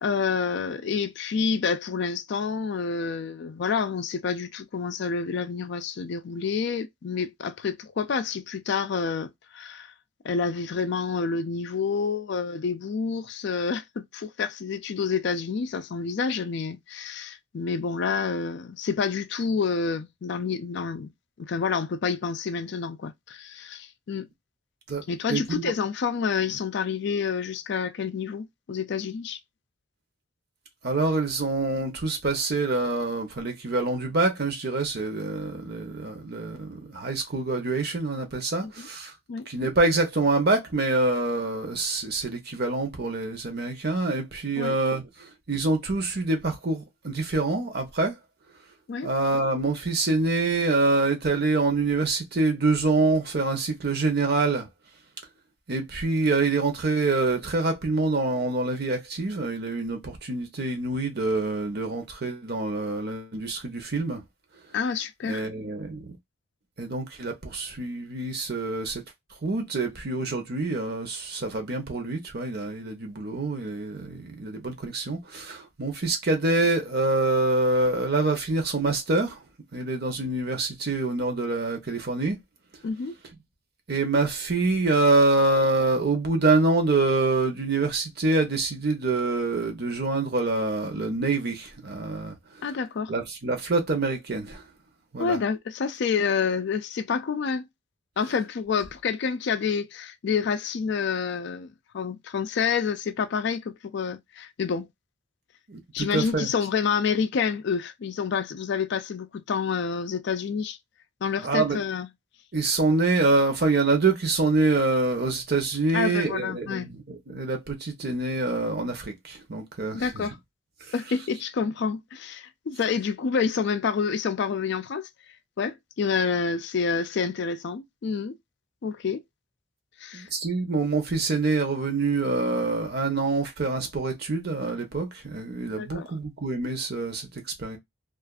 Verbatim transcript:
Euh, et puis, bah, pour l'instant, euh, voilà, on ne sait pas du tout comment ça le- l'avenir va se dérouler. Mais après, pourquoi pas, si plus tard euh, elle avait vraiment euh, le niveau euh, des bourses euh, pour faire ses études aux États-Unis, ça s'envisage. Mais, mais bon, là, euh, c'est pas du tout euh, dans, le- dans, le- enfin voilà, on peut pas y penser maintenant, quoi. Mm. T'as- Et toi, du coup, Écoute, tes enfants, euh, ils sont arrivés euh, jusqu'à quel niveau aux États-Unis? alors ils ont tous passé la- enfin, l'équivalent du bac, hein, je dirais, c'est le, le- le high school graduation, on appelle ça, Mhm. Ouais. qui n'est pas exactement un bac, mais euh, c'est c'est l'équivalent pour les Américains. Et puis Ouais. euh, ils ont tous eu des parcours différents après. Ouais. Euh, mon fils aîné euh, est allé en université deux ans faire un cycle général. Et puis, euh, il est rentré euh, très rapidement dans, dans la vie active. Il a eu une opportunité inouïe de, de rentrer dans la- l'industrie du film. Ah, super. Et, et donc, il a poursuivi ce- cette route. Et puis, aujourd'hui, euh, ça va bien pour lui. Tu vois, il a, il a du boulot, et, il a des bonnes connexions. Mon fils cadet, euh, là, va finir son master. Il est dans une université au nord de la Californie. Mhm. Et ma fille, euh, au bout d'un an de- d'université, a décidé de, de joindre la, le Navy, la, Ah, d'accord. la- la flotte américaine. Ouais, Voilà. d'ac- ça, c'est euh, c'est pas commun. Enfin, pour, euh, pour quelqu'un qui a des, des racines euh, fran- françaises, c'est pas pareil que pour. euh, Mais bon, Tout à j'imagine qu'ils fait. sont vraiment américains, eux. Ils ont pas... Vous avez passé beaucoup de temps euh, aux États-Unis. Dans leur Ah, tête. ben, euh, ils sont nés, euh, enfin, il y en a deux qui sont nés euh, aux États-Unis, Ah, ben et, voilà. Ouais. et la petite est née euh, en Afrique. Donc, euh, D'accord. Je comprends. Ça, et du coup, bah, ils sont même pas re- ils sont pas revenus en France. Ouais, Euh, c'est euh, c'est intéressant. Mhm. Ok. si mon, mon fils aîné est revenu euh, un an faire un sport-études à l'époque, euh, il a beaucoup, D'accord. beaucoup aimé ce- cette expérience.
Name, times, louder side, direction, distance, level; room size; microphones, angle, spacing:
voice 1, 0.0-9.9 10.2-21.1 21.4-24.3 25.1-29.4 38.6-38.9 39.3-39.5 44.6-44.7 48.9-49.1 64.7-65.4 82.8-83.2 92.6-93.1 95.2-97.7 98.2-104.9 105.9-110.8 111.2-112.1 115.9-116.9 119.9-120.4 120.9-125.1 125.6-128.4 128.8-129.2 130.0-130.3 135.8-136.1, left 5 dB, 55° left, 0.3 m, -28 dB
voice 2, 25.3-25.7 30.8-39.1 39.5-48.2 49.0-54.7 55.7-64.2 65.3-66.1 66.8-69.0 69.4-79.4 79.7-82.4 83.9-92.6 93.1-94.7 95.1-95.4 105.7-106.5 111.4-111.8 112.5-120.3 120.8-120.9 130.1-137.8, right 3 dB, 50° right, 0.8 m, -26 dB
2.4 x 2.4 x 2.3 m
head